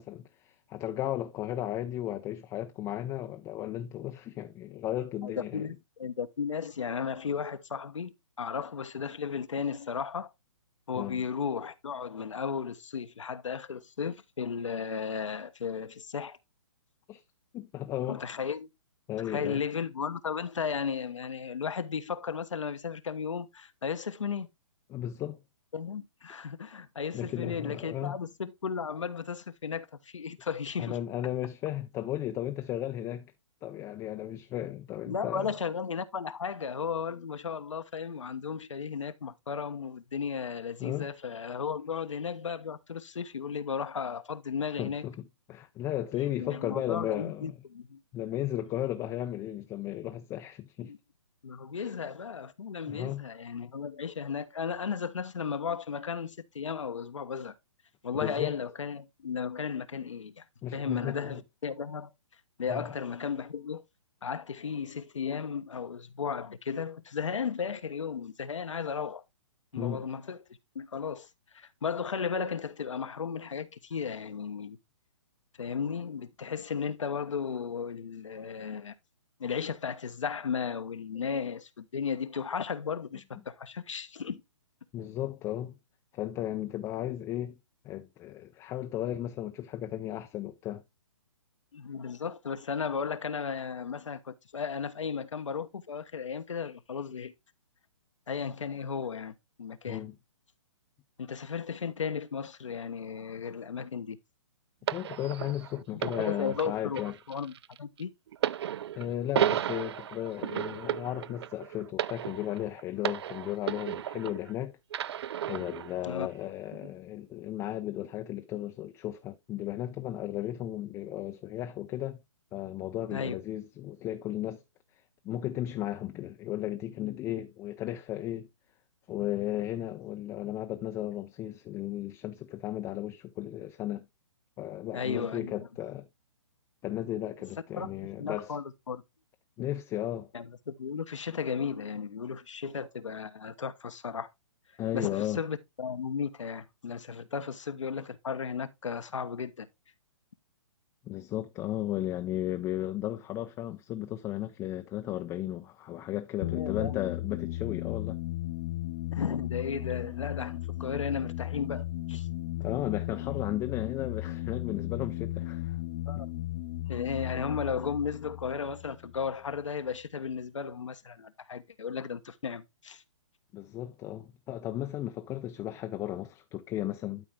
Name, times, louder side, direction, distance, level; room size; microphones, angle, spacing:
voice 1, 0.0-5.7 10.9-11.2 17.1-17.2 17.5-18.2 19.1-19.6 24.9-25.4 27.1-28.2 30.8-33.3 33.6-35.5 40.8-41.1 44.8-47.5 48.1-50.9 51.8-51.9 52.9-53.2 58.2-58.6 60.6-61.4 62.7-62.9 69.7-70.0 81.1-81.2 84.9-85.7 86.1-87.6 87.8-90.8 99.9-100.1 104.9-107.1 108.9-114.8 115.5-122.2 122.5-124.6 125.2-128.5 129.1-134.0 134.6-136.1 136.8-138.6 139.6-140.3 144.8-145.4 151.0-158.2 162.6-165.8 173.5-177.2, left 13 dB, 20° left, 0.5 m, -35 dB
voice 2, 5.2-10.3 10.9-16.4 18.1-18.7 19.2-24.5 25.7-31.0 35.1-45.0 46.4-48.0 50.8-51.0 51.4-57.6 58.0-60.4 60.7-62.1 62.6-63.8 64.2-69.2 69.7-70.4 70.7-71.3 71.5-74.8 75.6-78.9 79.4-84.4 91.7-97.3 98.3-100.0 101.2-104.2 106.2-108.1 116.0-116.3 123.1-123.4 134.9-135.7 137.8-137.9 138.2-139.0 140.3-144.3 144.9-149.7 156.5-157.0 159.1-162.3 166.1-166.3 166.9-173.0, left 6 dB, 75° left, 1.1 m, -35 dB
sound 1, 104.9-114.5 114.9-115.9 116.7-116.9, right 10 dB, 55° right, 0.4 m, -34 dB
sound 2, 156.4-169.6, left 16 dB, 40° left, 0.9 m, -36 dB
12.0 x 4.2 x 3.6 m
hypercardioid pair, 135°, 16 cm